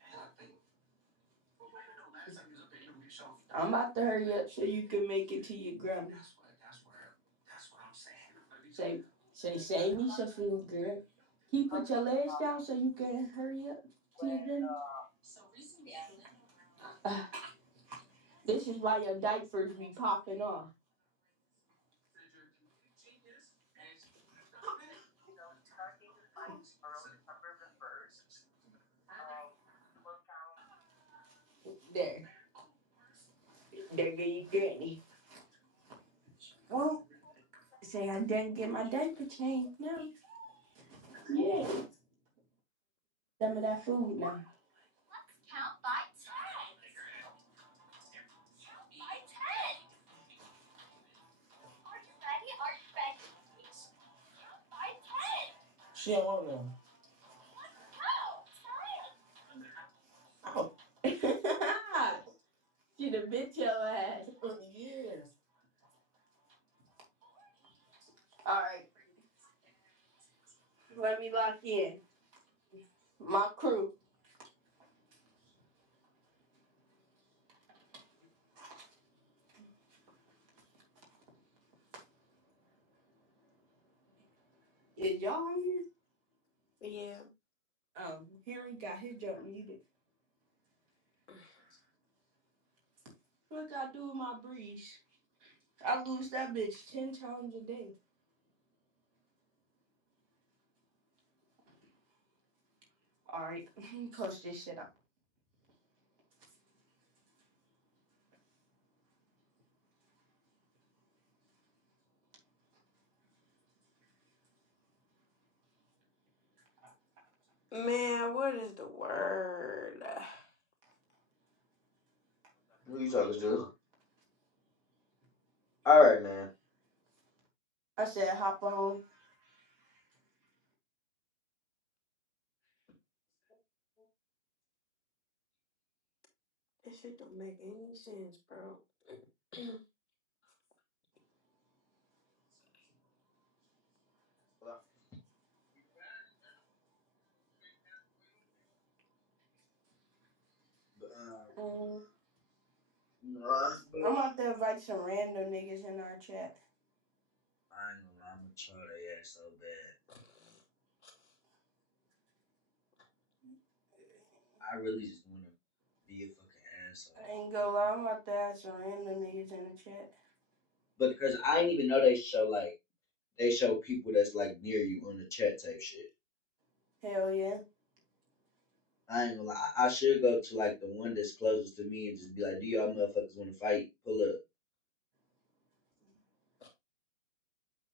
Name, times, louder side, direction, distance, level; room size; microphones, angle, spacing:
voice 1, 0.0-0.5 1.6-6.3 6.6-7.1 7.5-9.0 9.3-11.0 11.5-13.8 14.2-14.7 15.4-16.3 16.8-17.5 17.9-18.0 18.4-20.7 22.2-22.4 23.2-23.4 23.8-23.9 24.4-25.0 26.4-26.6 27.0-27.1 28.3-28.4 29.1-29.4 31.1-31.3 31.6-32.6 33.7-35.0 35.3-35.4 36.4-37.0 37.8-41.9 43.4-44.4 45.1-45.2 45.5-47.3 47.6-47.7 47.9-51.0 51.5-56.7 57.2-59.9 60.4-60.7 61.0-62.2 63.0-65.3 67.4-67.5 68.4-68.8 70.9-72.0 72.7-72.8 73.2-73.9 77.9-78.0 78.6-78.8 79.5-79.7 85.0-85.8 87.9-89.8 93.5-95.0 95.8-97.9 103.3-104.9 116.8-116.9 128.0-129.0 151.6-152.0 154.0-156.5 163.4-163.5 167.2-170.0 177.0-177.6, right 1 dB, 25° right, 3.0 m, -37 dB
voice 2, 14.2-15.0 15.9-16.1 25.4-25.5 25.8-25.9 26.4-26.5 26.8-27.0 27.4-27.5 27.8-28.0 29.2-29.5 30.0-30.5 122.9-123.7 125.8-126.5 144.6-144.7 146.0-146.2 151.0-151.4 153.2-154.1 157.7-159.9 164.6-165.5 166.1-166.3 166.6-167.0 171.0-172.7 173.4-176.0 179.1-184.4, left 4 dB, 5° left, 2.9 m, -32 dB
voice 3, 86.8-87.3 91.3-91.5 117.7-120.4 136.8-138.8 139.1-139.2 139.5-139.8 160.1-160.2 161.0-161.1 186.6-186.7, left 4 dB, 60° left, 2.8 m, -38 dB
8.4 x 7.3 x 2.4 m
figure-of-eight pair, 135°, 39 cm